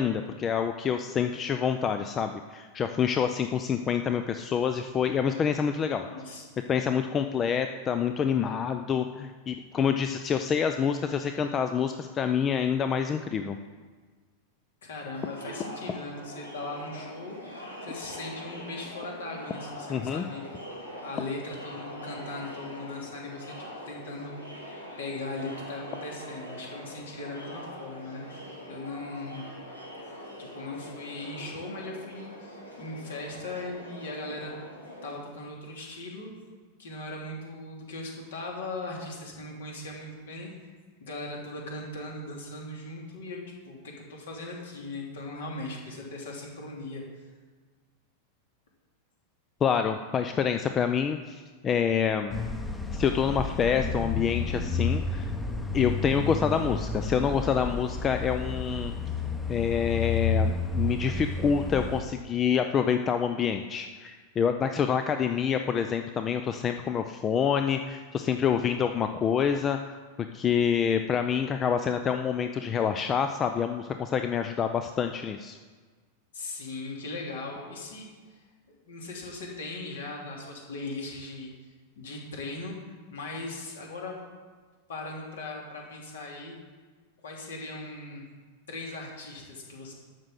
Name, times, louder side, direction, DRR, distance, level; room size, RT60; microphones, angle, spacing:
voice 1, 0.0-6.1 6.7-13.6 19.9-20.2 49.6-52.3 52.9-55.3 55.7-58.9 59.5-70.0 70.3-75.6, left 7 dB, 25° left, 7 dB, 0.6 m, -27 dB
voice 2, 6.1-6.5 14.8-20.4 21.0-24.6 25.0-29.4 30.4-34.5 35.0-36.3 36.8-40.5 41.0-47.2 76.3-78.4 78.7-81.5 82.0-84.2 84.9-86.5 87.2-88.3 88.7-89.9, left 2 dB, 60° left, -1 dB, 3.1 m, -39 dB
Crowd, 15.1-35.1, equal, 85° left, 3.0 m, -43 dB
sound 1, 52.3-62.0, left 3 dB, 10° left, 1.0 m, -31 dB
12.5 x 6.0 x 7.5 m, 1.5 s
figure-of-eight pair, 90°, 0 cm